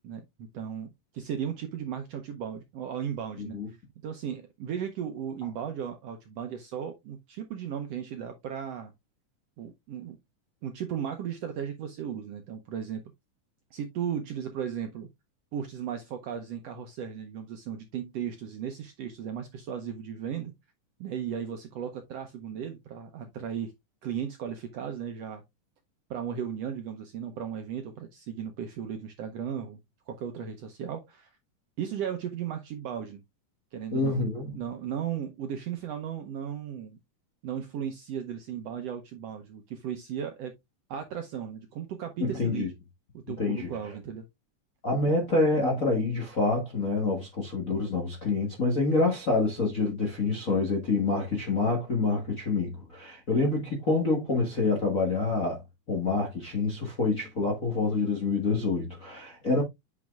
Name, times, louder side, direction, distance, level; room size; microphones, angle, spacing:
voice 1, 0.0-0.9 1.1-3.8 4.0-8.9 9.6-10.2 10.6-13.0 13.7-15.1 15.5-20.5 21.0-23.7 24.0-25.4 26.1-29.8 30.1-31.3 31.8-33.2 33.7-37.0 37.4-40.5 40.9-42.7 43.1-44.2, right 8 dB, 70° right, 1.5 m, -36 dB
voice 2, 3.4-3.7 33.9-34.6 42.2-42.7 43.4-43.7 44.8-55.6 55.9-59.6, left 3 dB, 45° left, 1.1 m, -27 dB
8.4 x 6.0 x 2.4 m
omnidirectional pair, 3.7 m